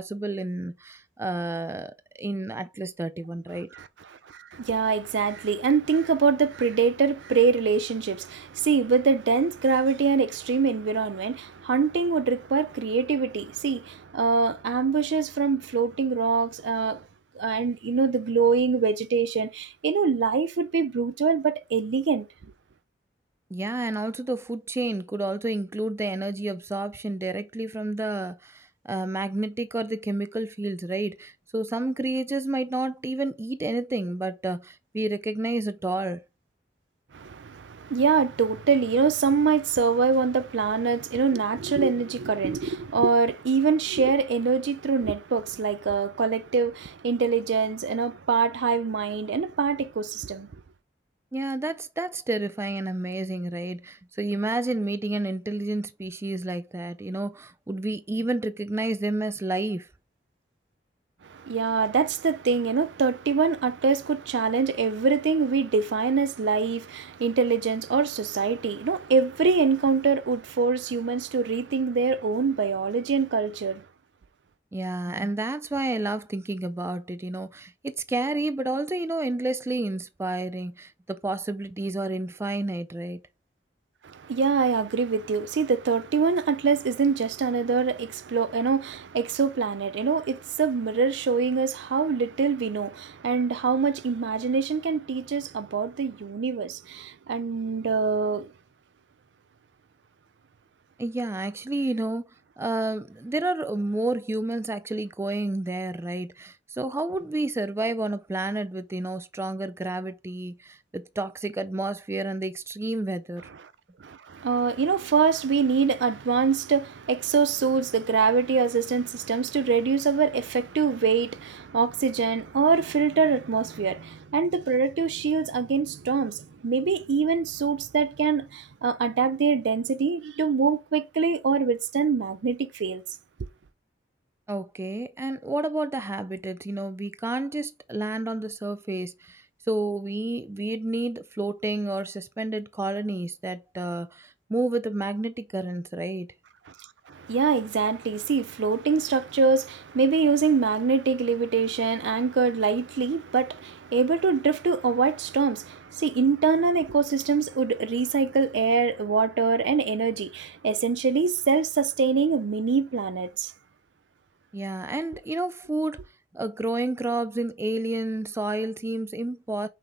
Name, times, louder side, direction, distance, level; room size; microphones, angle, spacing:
voice 1, 0.0-1.9 2.2-3.7 23.5-36.2 51.3-59.9 74.7-83.2 101.0-102.2 102.6-113.5 134.5-146.3 164.5-166.0 166.3-169.7, right 2 dB, 15° right, 0.3 m, -30 dB
voice 2, 4.3-17.0 17.4-22.3 37.1-50.5 61.3-73.8 84.0-98.5 114.0-133.0 147.1-163.5, right 5 dB, 80° right, 0.5 m, -24 dB
5.8 x 3.4 x 2.5 m
head